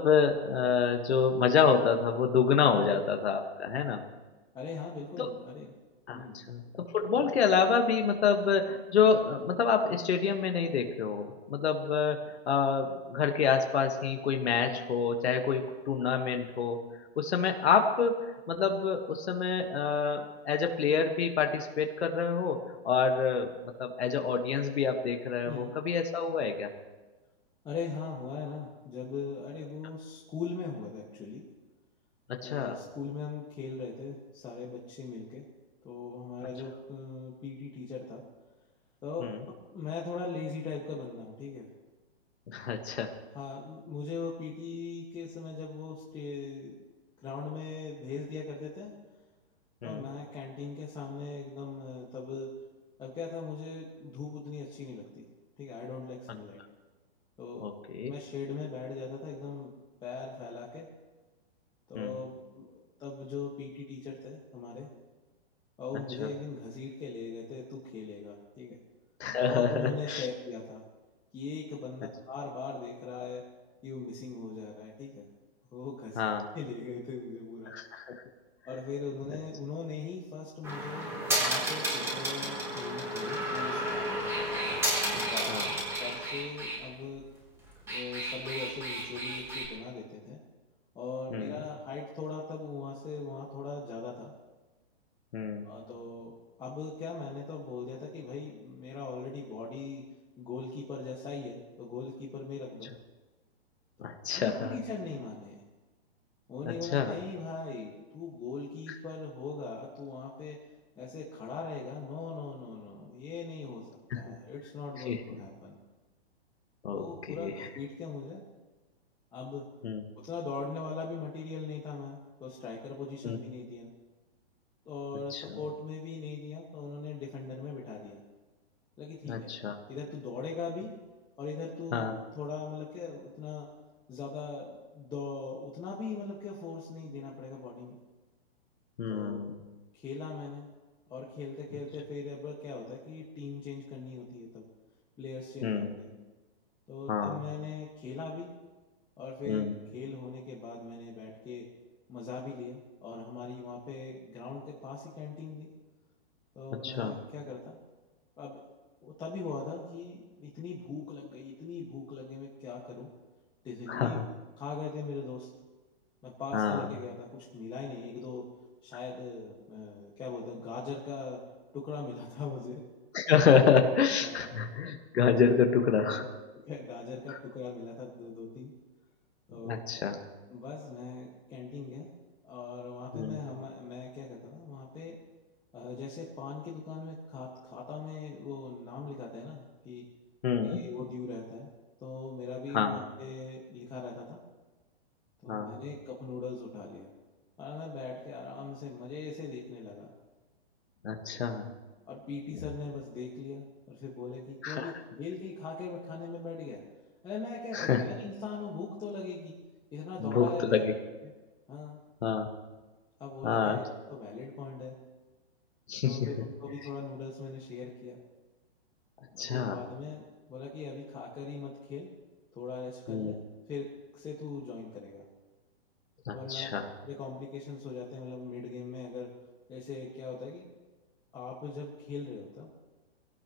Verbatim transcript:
अ, जो मज़ा होता था वो दुगना हो जाता था आपका, है ना? अरे हाँ, तो बिल्कुल। अरे अच्छा, तो फुटबॉल के अलावा भी मतलब जो अ, मतलब आप स्टेडियम में नहीं देख रहे हो, मतलब अ, घर के आस-पास ही कोई मैच हो, चाहे कोई टूर्नामेंट हो, उस समय आप मतलब उस समय अ, एज़ अ प्लेयर भी पार्टिसिपेट कर रहे हो और मतलब एज़ अ ऑडियंस भी आप देख रहे हो, हुँ। कभी ऐसा हुआ है क्या? अरे हाँ, हुआ है ना। जब अरे वो स्कूल में हुआ था एक्चुअली। अच्छा, अ, स्कूल में हम खेल रहे थे सारे बच्चे मिलके। तो हमारा जो अच्छा। प पीटी टीचर था, हुँ, तो मैं थोड़ा लेज़ी टाइप का बंदा हूँ, ठीक है? अच्छा। हाँ, म मुझे वो पीटी के समय जब वो स्टे ग्राउंड में भेज दिया करते थे, तो हुँ, मैं कैंटीन के सामने एकदम अ, तब अब क्या था, मुझे धूप उतनी अच्छी नहीं लगती, ठीक है? आई डोंट लाइक अच्छा, सनलाइट। तो ओके। मैं शेड में बैठ जाता था एकदम पैर फैला के। तो हुँ, तब जो पीटी टीचर थे हमारे, और वो मुझे अच्छा। एक दिन घसीट के ले गए थे, तू खेलेगा, ठीक है? और उन्होंने तय किया था कि एक बंदा अच्छा, बार-बार देख रहा है कि वो मिसिंग हो जा रहा है, ठीक है? वो घसीट हाँ, के ले गए थे मुझे पूरा। और फिर उन्होंने अच्छा, उन्होंने ही फर्स्ट मुझे वहाँ पे फुटबॉल खेलने के लिए वो सिखाया, फुटबॉल। हाँ, तब से अब अ, सब लोग ऐसे नीचे-भी-अच्छे बना देते थे, और मेरा हुँ, हाइट थोड़ा तब वहाँ से वहाँ थोड़ा ज़्यादा था। हुँ, अ, तो अब क्या, मैंने तो बोल दिया था कि भाई मेरा ऑलरेडी बॉडी गोलकीपर जैसा ही है, तो गोलकीपर में ही रख दो। अच्छा, तो अच्छा, पीटी टीचर नहीं माने। उन्होंने बोला अच्छा, नहीं भाई, तू गोलकीपर होगा, तू वहाँ पे ऐसे खड़ा रहेगा, नो, नो, नो, नो, ये नहीं हो सकता है, it's not going to happen. वो ओके, पूरा घसीट के मुझे, अब हुँ, उतना दौड़ने वाला भी मटेरियल नहीं था मैं, तो स्ट्राइकर पोजीशन हुँ, भी नहीं दिया, तो और अच्छा, सपोर्ट में भी नहीं दिया, तो उन्होंने डिफेंडर में बिठा दिया। बोला कि ठीक है, अच्छा, इधर तू दौड़ेगा भी, और इधर तू हाँ, थोड़ा मतलब क्या उतना ज़्यादा दौ उतना भी मतलब क्या फ़ोर्स नहीं देना पड़ेगा बॉडी में। तो हुँ, खेला मैंने, और खेलते-खेलते अच्छा, फिर अब क्या होता है कि टीम चेंज करनी होती है तब, प्लेयर्स चेंज हुँ, होंगे। तो तब हाँ, मैंने खेला भी, और फिर हुँ, खेल होने के बाद मैंने बैठ के मज़ा भी लिया, और हमारी वहाँ पे ग्राउंड के पास ही कैंटीन थी। तो अच्छा, मैं क्या करता, अब वो तभी हुआ था कि इतनी भूख लग गई, इतनी भूख लग गई, मैं क्या करूँ? टिफ़िन भी हाँ, खा गए थे मेरे दोस्त। मैं पास्ता हाँ, लेके गया था, कुछ मिला ही नहीं। एक दो शायद अ, क्या बोलते हैं, गाजर का टुकड़ा मिला था मुझे। हाँ, गाजर का टुकड़ा, ग गाजर का टुकड़ा मिला था, दो 2-3। तो अच्छा, बस मैं कैंटीन गया, और वहाँ पे मैं हुँ, हम मैं क्या करता था वहाँ पे, अ, जैसे पान की दुकान में खात खाता में वो नाम लिखाते हैं ना कि हुँ, ये वो ड्यू रहता है, तो मेरा भी वहाँ हाँ, पे लिखा रहता था। तो हाँ, मैंने कप नूडल्स उठा लिया, और मैं बैठ के आराम से मज़े से देखने लगा। अच्छा, और पीटी सर ने बस देख लिया, और फिर बोले कि तू अभी खेल के ही खा के खाने में बैठ गया। अरे मैं क्या करूँ यार, इंसान हूँ, भूख तो लगेगी, इतना दौड़ा भूख है तो इधर लगी, उधर। हाँ, हाँ, अब बोला कि हाँ, ये तो वैलिड पॉइंट है। तो फिर उनको भी थोड़ा नूडल्स मैंने शेयर किया, और अच्छा, फिर बाद में बोला कि अभी खाकर ही मत खेल, थोड़ा रेस्ट कर ले, हुँ, फिर से तू जॉइन करेगा। वरना अच्छा, थोड़े कॉम्प्लिकेशंस हो जाते हैं, मतलब मिड गेम में अगर, जैसे क्या होता है कि आप जब खेल रहे हो तब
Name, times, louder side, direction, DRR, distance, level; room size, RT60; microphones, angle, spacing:
voice 1, 0.0-4.0 5.2-5.3 6.1-6.2 6.5-16.8 17.2-23.5 23.8-26.7 32.3-32.8 39.2-39.3 42.5-43.1 49.8-50.0 57.6-58.1 61.9-62.2 66.2-66.3 69.2-70.3 76.2-76.4 77.7-78.2 85.3-85.7 91.3-91.6 95.3-95.6 104.0-104.8 106.9-107.1 114.1-114.3 115.1-115.2 116.8-117.1 117.4-117.7 119.8-120.0 123.2-123.4 125.3-125.4 129.3-129.7 131.9-132.1 139.0-139.5 145.6-145.9 147.1-147.4 149.5-149.7 156.8-157.2 163.9-164.2 166.5-166.9 173.1-176.2 179.6-180.2 183.1-183.4 190.4-190.8 192.7-193.0 195.5-195.7 201.0-201.7 204.6-204.9 207.7-208.0 210.2-210.9 212.2-212.5 213.4-213.8 215.9-216.3 219.4-219.8 223.1-223.3 226.3-226.9, left 6 dB, 80° left, 4 dB, 1.7 m, -28 dB
voice 2, 2.7-3.0 4.5-5.7 6.1-6.4 25.4-25.7 27.6-31.4 32.4-35.4 35.8-38.2 39.0-39.3 39.7-41.7 43.3-46.8 47.2-48.9 49.8-52.5 53.0-55.2 55.6-56.6 57.4-57.6 58.0-59.7 60.0-60.9 61.9-64.9 65.8-68.8 69.3-70.8 71.3-73.4 73.8-75.3 75.7-76.2 76.5-77.7 78.7-84.0 85.2-87.2 87.9-90.4 91.0-94.3 95.6-96.3 96.6-100.0 100.4-102.9 104.3-105.6 106.5-110.6 111.0-113.9 114.1-115.8 116.9-118.4 119.3-119.6 120.2-123.9 124.9-128.2 129.0-129.5 129.9-130.9 131.4-133.7 134.1-138.0 139.1-139.4 139.9-140.7 141.1-144.7 145.2-146.1 146.9-148.5 149.2-151.6 152.1-155.7 156.5-157.8 158.4-158.6 159.0-163.1 163.6-164.2 164.6-165.5 166.2-168.4 168.8-171.4 171.7-172.8 174.2-174.5 176.0-176.3 176.5-178.7 179.5-179.8 180.5-182.1 182.4-185.2 185.7-190.0 190.6-191.7 192.0-194.4 195.4-197.1 197.6-200.1 202.1-204.9 205.2-206.8 207.2-209.6 209.9-210.8 211.2-211.3 211.7-212.0 213.2-215.0 216.0-218.2 219.3-220.2 220.5-222.1 222.5-223.4 223.7-223.8 224.1-225.2 226.3-226.7 227.0-229.3 229.7-230.7 231.3-232.7, left 5 dB, 15° left, -5 dB, 1.8 m, -40 dB
sound 1, 80.6-86.8 87.7-89.7, right 1 dB, 10° right, 3.4 m, -32 dB
23.5 x 17.0 x 3.1 m, 1.2 s
hypercardioid pair, 150°, 32 cm